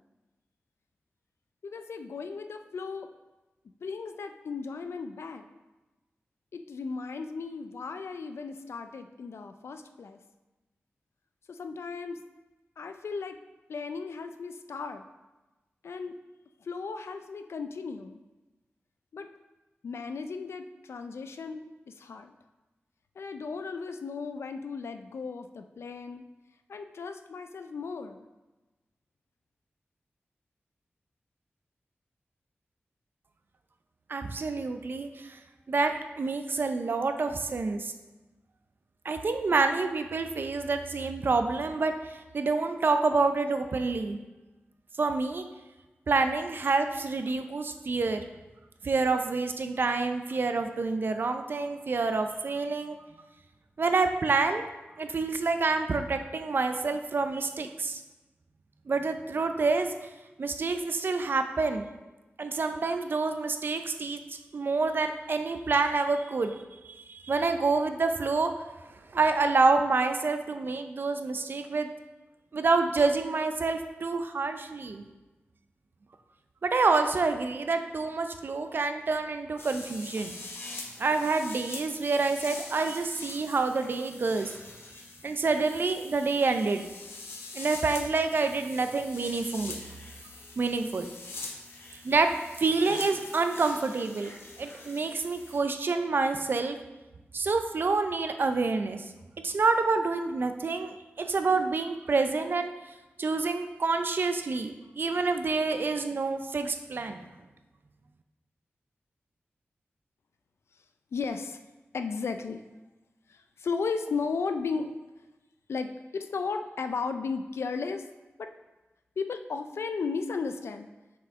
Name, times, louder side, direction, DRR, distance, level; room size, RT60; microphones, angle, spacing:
voice 1, 1.6-3.1 3.8-5.4 6.5-10.2 11.5-12.2 12.8-13.4 13.7-15.0 15.8-16.2 16.6-18.2 19.1-19.3 19.8-22.3 23.2-26.3 26.7-28.3 111.1-111.6 111.9-112.6 113.3-114.9 115.7-118.1 118.4-118.5 119.2-120.9, left 4 dB, 80° left, 8 dB, 0.4 m, -35 dB
voice 2, 34.1-35.4 35.7-37.9 39.0-44.2 45.0-45.4 46.1-48.2 48.8-53.0 53.8-54.6 55.0-58.0 58.9-59.9 60.4-61.9 62.4-64.2 64.5-66.6 66.8-68.5 69.1-71.9 72.5-75.0 76.6-80.4 81.0-84.5 85.2-86.8 87.5-89.8 90.6-91.1 92.0-92.3 92.6-94.3 94.6-96.8 97.3-99.0 99.4-102.7 103.2-107.2, right 4 dB, 55° right, 7 dB, 0.5 m, -27 dB
sound 1, 79.6-95.6, left 3 dB, 65° left, 0.8 m, -44 dB
6.0 x 4.8 x 3.6 m, 1.1 s
wide cardioid pair, 115°, 4 cm